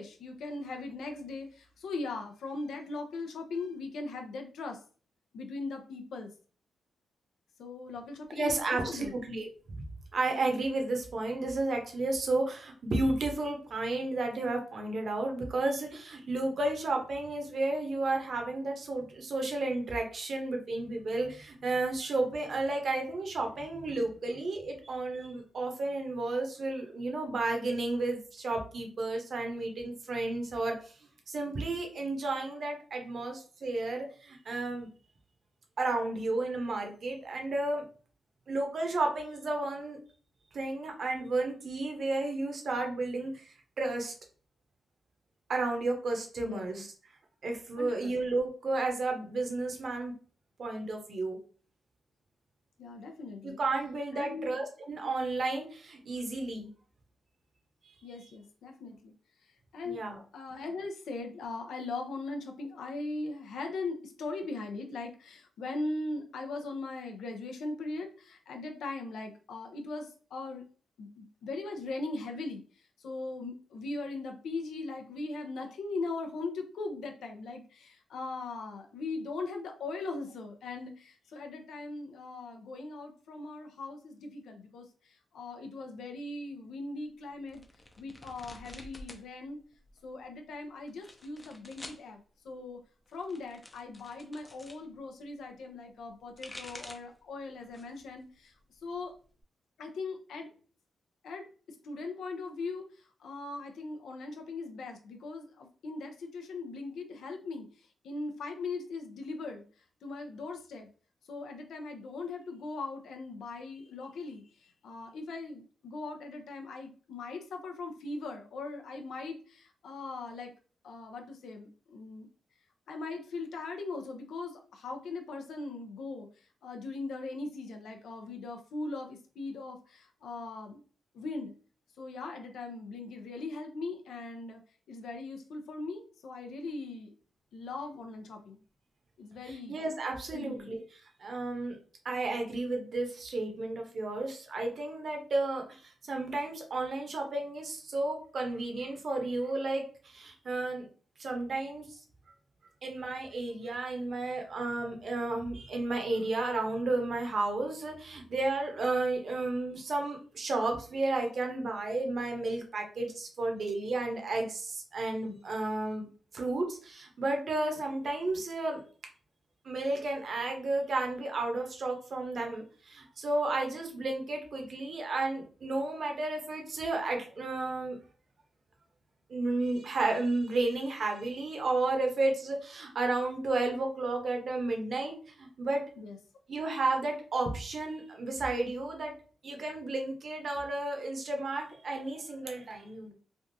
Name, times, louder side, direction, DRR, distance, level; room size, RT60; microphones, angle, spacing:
voice 1, 0.0-4.8 5.3-6.3 7.6-9.1 46.4-46.6 47.8-48.1 52.8-53.6 54.1-54.5 58.0-59.1 59.7-60.0 60.3-70.7 71.0-72.6 73.0-84.9 85.3-87.6 88.0-89.6 90.0-92.2 92.4-92.8 93.1-98.5 98.8-99.1 99.8-100.5 101.2-101.5 101.8-102.8 103.2-107.7 108.0-109.7 110.0-110.9 111.3-120.5 120.8-122.3 122.9-126.3 126.6-130.8 131.1-131.5 132.0-134.6 134.9-137.1 137.5-138.6 139.2-139.7 140.3-140.7 186.0-186.2, left 3 dB, 90° left, 4 dB, 0.6 m, -39 dB
voice 2, 8.3-9.5 10.1-30.9 31.3-34.9 35.8-37.8 38.5-40.0 40.5-44.1 45.5-46.9 47.4-50.1 50.6-51.4 53.4-56.7 57.8-57.9 58.2-58.3 59.8-60.2 139.4-140.8 141.2-141.8 142.0-150.9 151.2-151.9 152.8-166.1 166.3-168.8 169.6-178.0 179.3-185.8 186.5-189.1 189.4-193.1, right 2 dB, 60° right, 3 dB, 0.8 m, -32 dB
sound 1, 87.5-89.2 89.6-90.2 90.9-92.0 93.1-94.8 96.1-97.2 97.6-98.1 98.4-99.4, left 1 dB, 20° left, 0.5 m, -49 dB
3.4 x 2.4 x 2.7 m, 0.40 s
cardioid pair, 90°, 0 cm